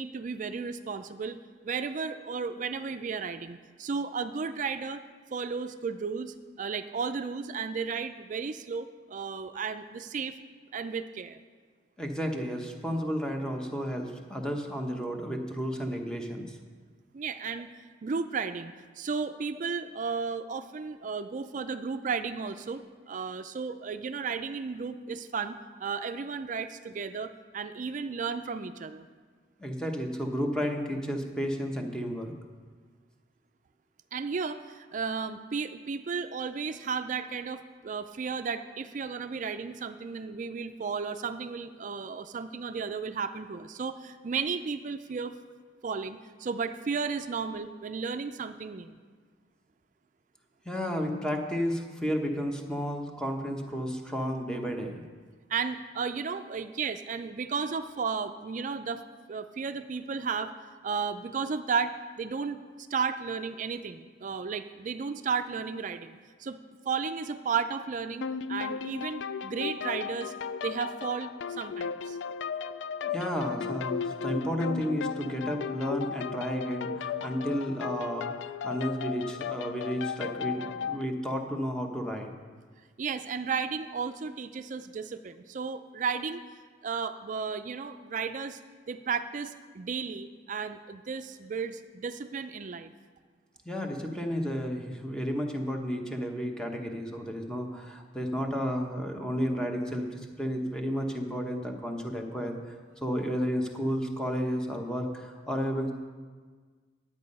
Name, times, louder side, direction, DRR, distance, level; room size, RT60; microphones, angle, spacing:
voice 1, 0.0-5.0 5.3-10.4 10.7-11.4 17.1-17.7 18.0-29.1 34.1-45.4 45.8-49.0 55.5-59.0 59.3-60.5 60.8-66.6 66.9-68.2 68.5-70.3 70.6-72.2 83.0-86.4 86.8-88.6 88.9-92.9, right 5 dB, 45° right, 9 dB, 0.4 m, -34 dB
voice 2, 12.0-16.6 29.6-32.3 50.6-55.0 73.0-82.3 93.6-105.9, equal, 5° left, 2 dB, 1.0 m, -32 dB
sound 1, 68.2-81.0, left 6 dB, 80° left, 0.3 m, -35 dB
10.5 x 8.5 x 5.4 m, 1.5 s
head